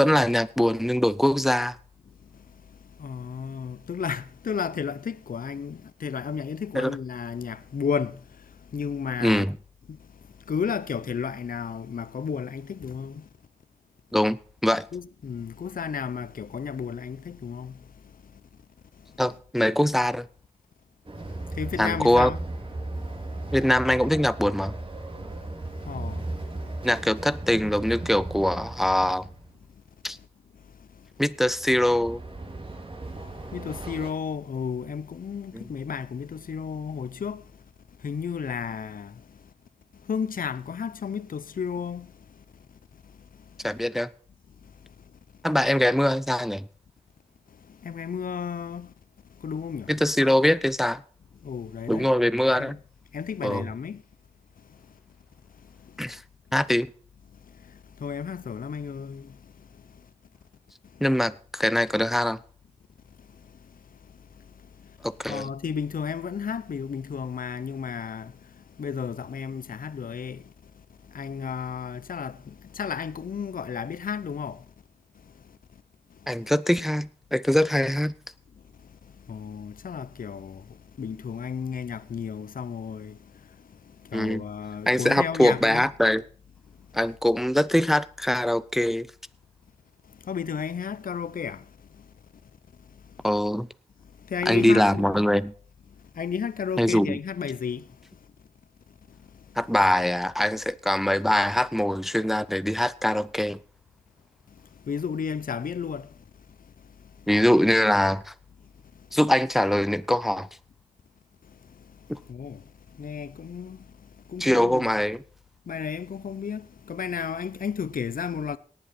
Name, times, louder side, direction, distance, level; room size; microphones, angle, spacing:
voice 1, 0.0-1.8 6.7-6.9 9.2-9.5 14.1-14.9 19.2-20.3 21.8-22.3 23.5-24.7 26.8-29.3 30.0-30.2 31.2-32.2 35.5-35.6 43.6-44.1 45.4-46.6 49.9-51.0 51.9-52.8 53.4-53.6 56.0-56.2 56.5-56.9 61.0-62.4 65.0-65.5 76.3-78.1 84.1-84.4 84.9-86.2 86.9-89.1 93.2-93.7 94.5-95.5 96.8-97.2 99.6-103.6 107.3-108.3 109.1-110.5 112.1-112.2 114.4-115.2, left 1 dB, ahead, 0.5 m, -23 dB
voice 2, 3.0-8.2 8.7-9.5 10.5-13.2 14.9-17.7 21.6-22.4 25.9-26.2 33.5-37.4 38.0-39.1 40.1-42.1 47.8-48.9 49.4-49.9 51.4-52.1 52.6-52.8 53.1-54.0 58.0-59.3 65.3-68.3 68.8-70.4 71.1-72.4 72.7-74.6 79.3-80.6 81.0-83.2 84.1-85.9 90.3-91.6 94.3-95.2 96.2-97.8 104.9-106.1 112.3-112.6 113.0-113.8 114.3-114.9 115.7-118.6, left 6 dB, 70° left, 0.6 m, -32 dB
Train, 21.0-29.5 31.4-34.1, right 2 dB, 35° right, 2.2 m, -36 dB
18.5 x 7.8 x 4.2 m
wide cardioid pair, 70°, 15 cm